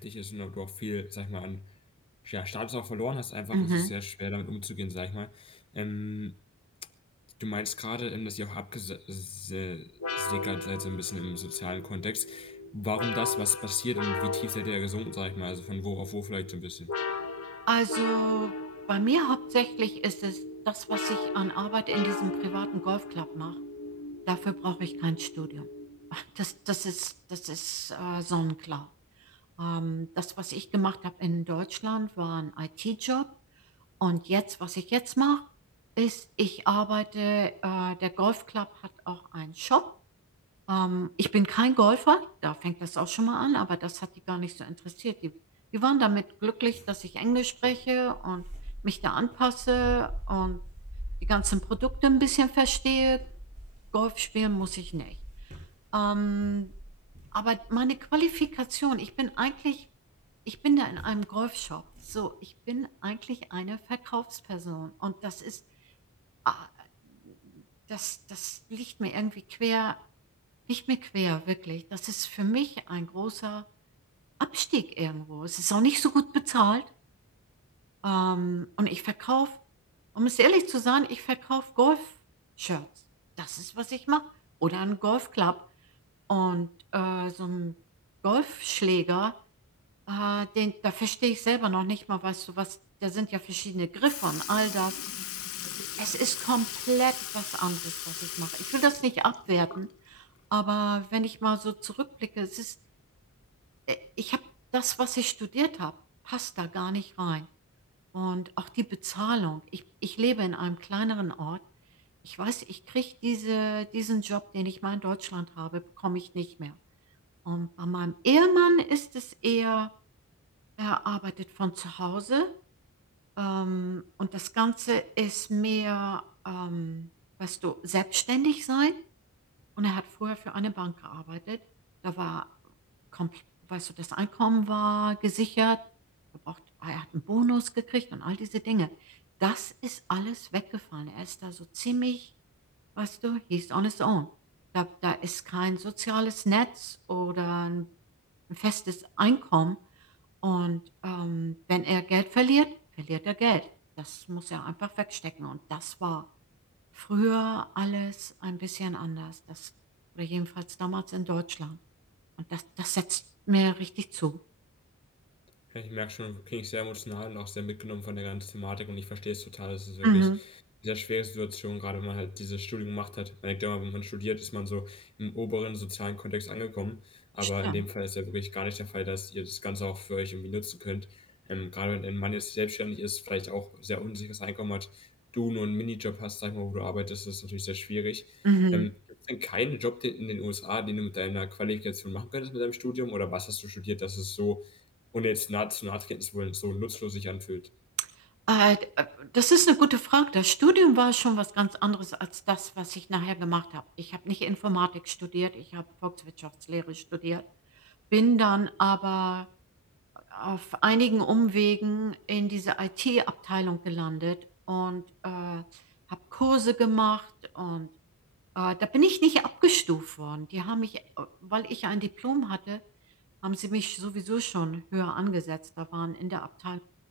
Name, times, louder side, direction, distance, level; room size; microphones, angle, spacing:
voice 1, 0.0-1.6 2.2-6.3 7.4-9.9 10.2-16.9 165.7-170.3 170.8-185.1 185.3-188.5 188.7-188.9 189.3-194.8 195.1-197.6, left 3 dB, 25° left, 0.7 m, -34 dB
voice 2, 3.5-3.9 17.7-18.5 18.9-20.4 20.7-23.5 24.3-25.6 26.1-28.9 29.6-33.3 34.0-35.4 36.0-38.7 39.1-39.9 40.7-45.3 45.7-48.4 48.8-50.6 51.3-53.2 53.9-55.1 55.9-56.7 57.3-59.8 60.5-61.8 62.1-65.6 66.5-66.7 67.3-67.6 67.9-69.9 70.7-73.6 74.4-76.8 78.0-79.5 80.2-82.1 82.6-82.8 83.4-84.2 84.6-85.6 86.3-87.7 88.2-89.3 90.1-92.8 93.0-95.0 96.0-99.9 100.5-102.1 102.4-102.7 103.9-104.4 104.7-105.9 106.3-107.5 108.1-111.6 112.2-116.7 117.5-119.9 120.8-121.3 121.6-122.5 123.4-127.1 127.4-128.9 129.8-131.6 132.0-132.4 133.1-133.3 133.7-135.8 136.5-136.6 136.8-138.9 139.4-142.3 143.0-144.3 144.7-147.9 148.5-149.8 150.4-152.7 153.0-153.6 154.0-156.2 157.0-159.7 160.2-161.8 162.5-163.2 163.5-164.4 170.0-170.4 177.4-177.8 188.4-188.9 198.5-206.1 206.4-207.4 208.1-209.5 210.3-214.4 214.7-215.6 216.3-217.3 217.5-217.9 218.6-222.8 223.4-226.8, right 4 dB, 75° right, 0.7 m, -28 dB
sound 1, 10.0-26.2, left 3 dB, 90° left, 1.6 m, -36 dB
sound 2, 46.7-59.9 60.6-60.7 61.0-61.2 61.6-62.2, equal, 40° right, 6.9 m, -40 dB
Sink (filling or washing) / Liquid, 93.6-93.7 94.0-100.1 100.5-100.6 102.1-102.2 103.2-103.3 104.1-104.3 105.1-105.2, left 11 dB, 70° left, 1.0 m, -38 dB
24.5 x 17.0 x 2.7 m
head